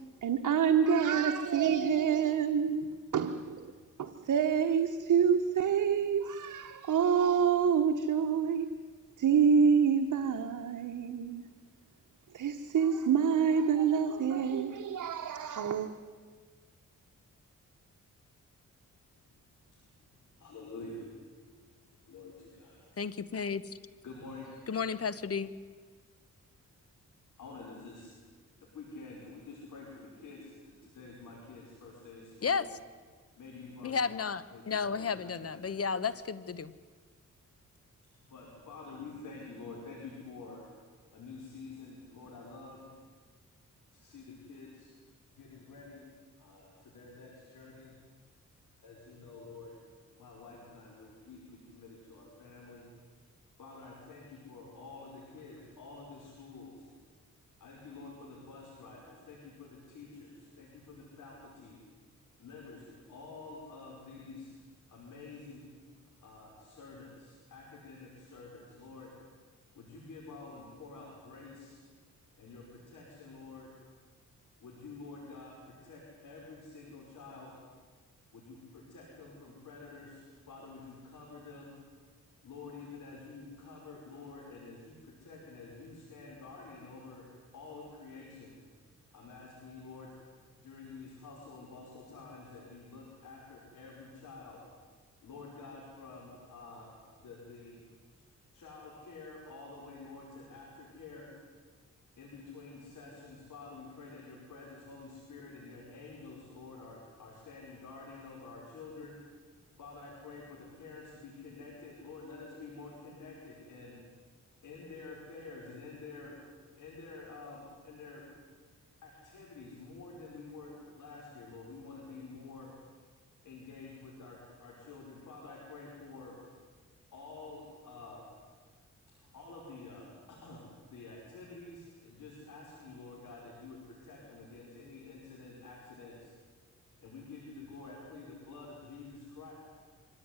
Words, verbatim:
and I'm gonna see him face to face. Oh, joy divine. This is my beloved. Hallelujah. Thank you, Paige. Good morning. Good morning, Pastor D. I want to just, if we can, can we just pray for the kids? Today is my kids' first day. Yes. Maybe we have not. No, we haven't done that. But yeah, that's good to do. But Father, we thank you, Lord. Thank you for a new season. Lord, I love to see the kids getting ready uh, to their next journey. As you know, Lord, my wife and I are deeply committed to our family. Father, I thank you for all of the kids, all of the schools. I thank you, Lord, for the bus drivers. Thank you for the teachers. Thank you for the faculty, members, all of these amazing uh, servants, academic servants. Lord, would you give all and pour out grace and your protection, Lord? Would you, Lord God, protect every single child? Would you protect them from predators? Father, would you cover them? Lord, even as you cover, Lord, and as you protect and as you stand guardian over all of creation, I'm asking you, Lord, during these hustle and bustle times that you look after every child. Lord God, from uh, the, the child care all the way, Lord, to aftercare, in between sessions, Father, we pray that your presence, Holy Spirit, and your angels, Lord, are, are standing guardian over our children. Father, I pray for the parents to be connected. Lord, let us be more connected in, in their affairs and in their in their uh, in their activities more than we were last year, Lord. We want to be more engaged with our, our children. Father, I pray for all uh, all of the uh, the activities. Just asking, Lord God, that you would protect them against any incident, accidents, and we give you the glory. I plead the blood of Jesus Christ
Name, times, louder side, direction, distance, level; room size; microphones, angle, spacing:
voice 1, 0.2-2.8 3.1-3.7 4.0-8.7 9.2-11.5 12.3-15.9, right 7 dB, 75° right, 1.3 m, -27 dB
voice 2, 20.3-21.4 21.8-23.0 24.0-24.5 27.4-28.1 28.7-30.5 30.8-32.7 33.4-34.0 34.5-35.5 38.2-40.6 41.1-42.9 43.9-44.9 45.3-46.1 46.4-47.9 48.8-49.7 50.1-52.9 53.6-56.9 57.6-61.8 62.4-64.5 64.9-65.7 66.2-69.1 69.7-71.8 72.4-73.7 74.6-77.5 78.3-81.7 82.4-88.6 89.1-90.1 90.6-94.6 95.2-96.9 97.2-97.8 98.5-101.3 102.2-109.2 109.8-114.0 114.6-116.4 116.7-118.2 119.0-122.7 123.4-126.3 127.1-128.2 129.2-136.3 137.0-139.5, left 3 dB, 80° left, 5.8 m, -49 dB
voice 3, 23.0-23.8 24.7-25.5 32.4-32.7 33.8-36.7, left 5 dB, 50° left, 1.0 m, -33 dB
24.5 x 16.5 x 9.7 m
cardioid pair, 75°, 31 cm